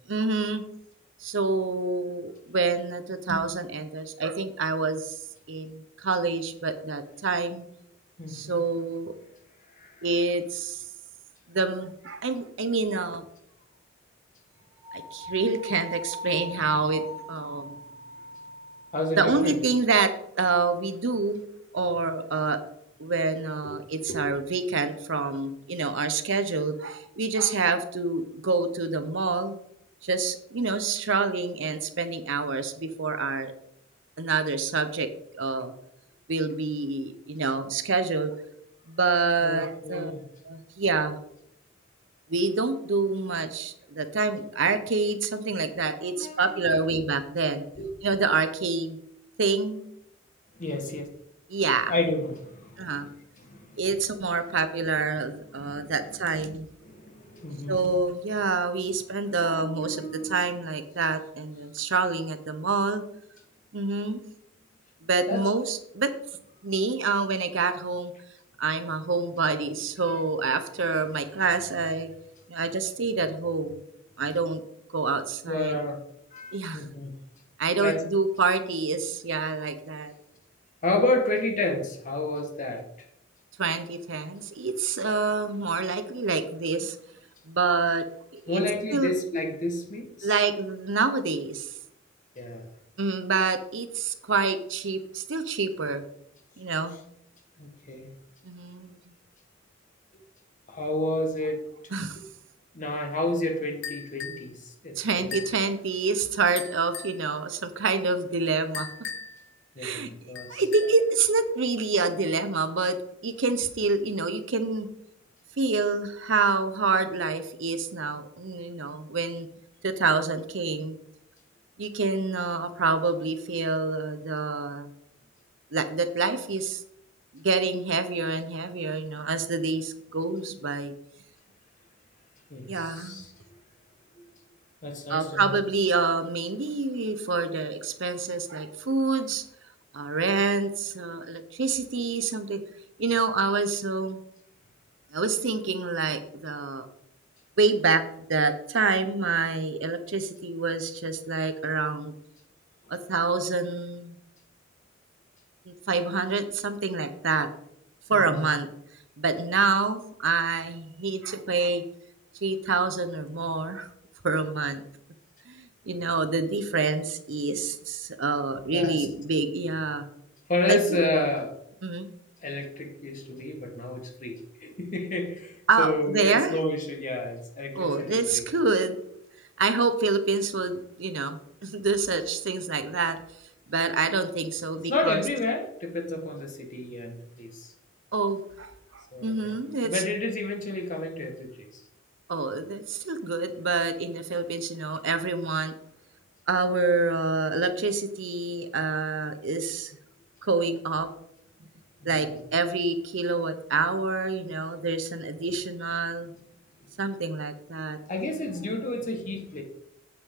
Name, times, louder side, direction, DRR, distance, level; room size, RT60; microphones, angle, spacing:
voice 1, 0.1-0.6 1.2-5.1 5.5-7.6 8.3-9.1 10.0-10.8 11.5-13.2 14.9-17.8 19.2-21.4 21.7-22.6 23.0-29.6 30.0-33.5 34.2-35.1 35.3-35.7 36.3-38.3 38.9-40.1 40.4-41.2 42.3-47.6 48.0-49.0 49.4-49.8 51.5-51.9 52.8-53.1 53.8-56.7 57.7-63.0 63.7-64.2 65.0-66.1 66.6-68.1 68.6-72.1 72.5-73.8 74.2-74.6 74.9-75.8 76.5-76.8 77.6-80.1 83.6-87.0 87.5-88.1 88.3-88.6 88.9-89.1 90.2-91.7 93.0-96.0 96.6-97.0 98.4-98.9 101.9-102.2 105.0-108.9 109.8-110.1 110.5-114.9 115.6-119.5 119.8-121.0 121.8-124.9 125.7-126.8 127.3-130.9 132.7-133.2 135.1-139.4 139.9-142.6 143.0-144.2 145.1-146.9 147.6-148.0 148.3-152.1 152.9-154.1 155.7-157.5 158.1-158.7 159.2-161.8 162.4-163.9 164.2-164.8 165.5-170.1 170.7-171.0 171.8-172.1 175.7-176.5 177.7-179.0 179.6-183.2 183.7-185.2 188.1-190.0 192.3-195.7 196.5-199.9 200.4-201.1 202.0-206.3 207.0-208.0, right 4 dB, 75° right, 11 dB, 0.8 m, -27 dB
voice 2, 8.2-8.6 9.8-10.0 18.9-19.6 23.6-23.7 24.2-24.3 39.4-40.2 46.0-46.9 47.8-47.9 50.6-51.1 51.9-53.8 55.6-55.9 56.8-57.8 58.9-59.0 59.3-60.4 65.3-65.4 75.5-76.0 76.3-77.1 77.8-78.0 80.8-82.8 88.5-90.3 92.3-92.7 97.6-98.1 100.7-101.6 102.7-105.0 109.7-110.6 132.5-133.3 134.8-135.5 158.1-158.4 168.7-169.1 170.5-171.5 172.4-178.4 184.8-187.7 189.1-189.5 189.8-191.8 202.0-202.4 208.1-209.6, left 2 dB, 40° left, 4 dB, 1.5 m, -30 dB
sound 1, 14.8-19.9, left 1 dB, 25° right, 3.4 m, -41 dB
sound 2, 103.8-104.5 105.3-105.6 106.6-107.2 108.7-109.5 110.4-111.1, left 7 dB, 75° left, 1.0 m, -38 dB
8.7 x 8.1 x 3.7 m, 0.74 s
head